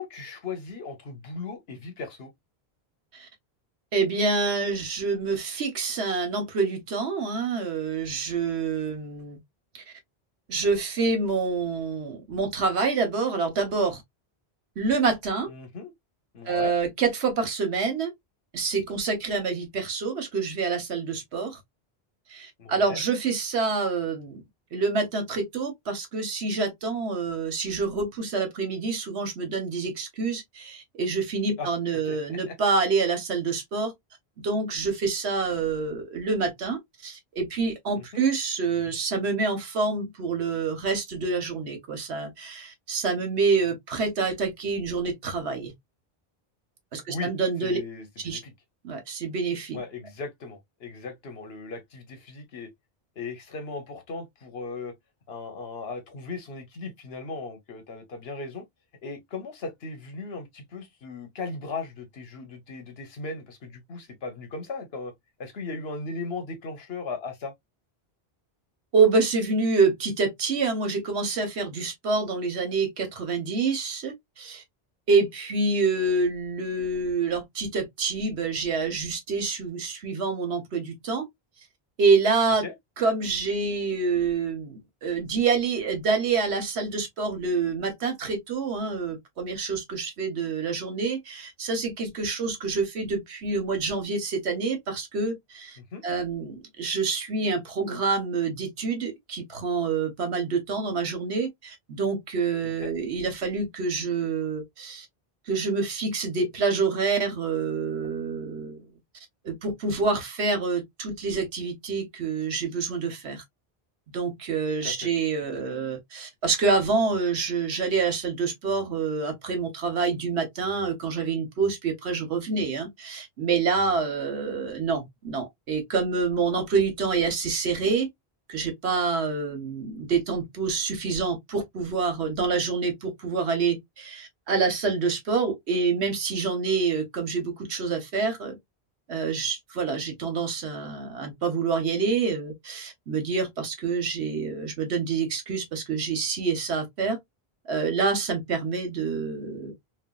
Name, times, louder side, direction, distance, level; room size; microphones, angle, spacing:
voice 1, 0.0-2.3 15.5-15.9 16.3-16.7 22.6-23.0 31.6-31.7 32.0-32.5 38.0-38.2 47.1-47.3 47.6-48.5 49.7-52.7 53.2-54.9 55.3-58.7 59.0-65.1 65.4-67.5 82.6-82.7 95.8-96.0 102.6-102.9 114.8-115.1 115.7-115.8, left 4 dB, 75° left, 1.1 m, -37 dB
voice 2, 3.9-9.4 10.5-14.0 14.8-15.5 16.5-18.1 18.5-21.6 22.3-24.4 24.7-33.9 34.4-45.7 46.9-47.8 48.2-48.4 48.8-49.8 68.9-74.6 75.1-81.3 82.0-82.6 83.0-105.1 105.5-108.9 109.4-113.4 114.1-128.1 128.5-138.6 139.1-147.2 147.7-149.7, right 4 dB, 90° right, 1.3 m, -27 dB
3.3 x 2.3 x 2.2 m
omnidirectional pair, 1.1 m